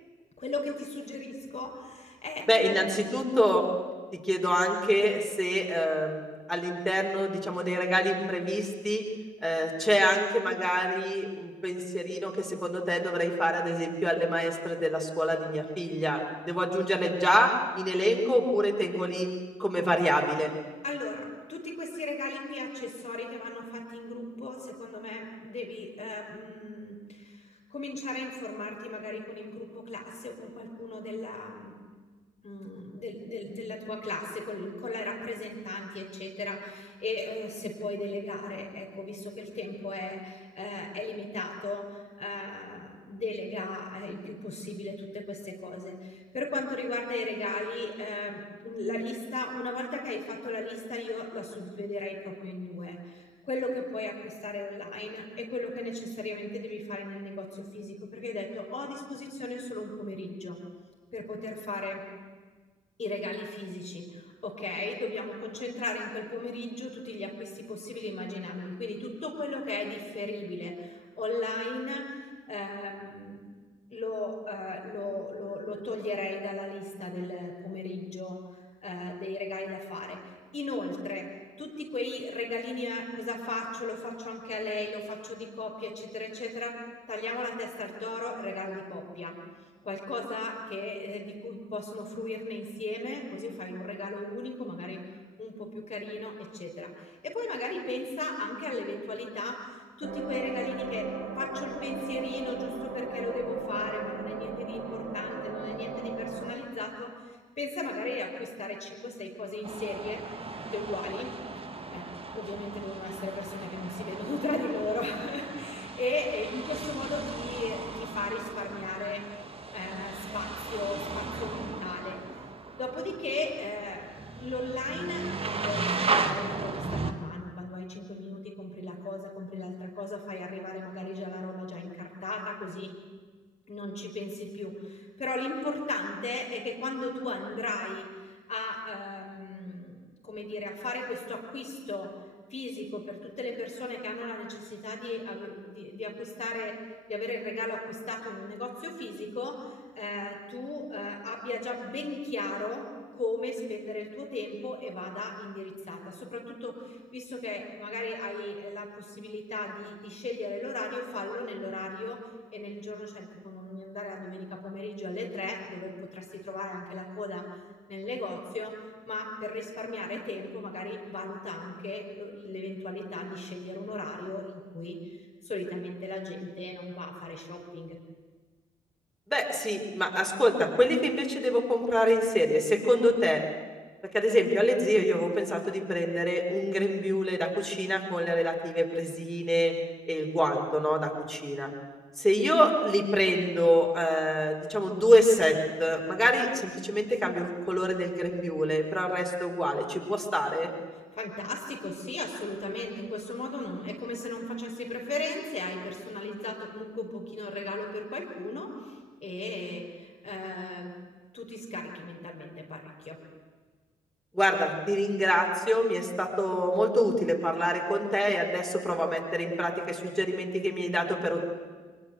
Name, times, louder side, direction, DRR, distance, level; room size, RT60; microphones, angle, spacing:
voice 1, 0.4-2.9 20.8-31.7 32.4-60.6 61.1-62.0 63.0-73.4 73.9-81.3 81.6-86.7 87.1-89.4 89.8-101.1 101.4-110.2 110.5-111.3 111.6-112.1 112.3-119.2 119.7-122.4 122.7-124.1 124.3-132.9 133.7-142.1 142.5-146.7 147.1-162.2 162.5-167.4 167.9-168.7 169.1-175.0 175.4-178.0 201.1-210.9 211.3-213.2, left 2 dB, 40° left, 0 dB, 5.2 m, -36 dB
voice 2, 2.5-3.7 4.2-9.0 9.4-19.3 19.6-20.5 179.3-183.4 184.1-189.8 190.1-191.7 192.2-200.7 214.3-221.5, equal, ahead, 0 dB, 5.6 m, -26 dB
sound 1, 100.0-106.5, right 5 dB, 65° right, 3.4 m, -37 dB
sound 2, 109.6-127.1, right 3 dB, 35° right, 2.0 m, -36 dB
23.5 x 20.5 x 8.2 m, 1.4 s
hypercardioid pair, 40°, 17 cm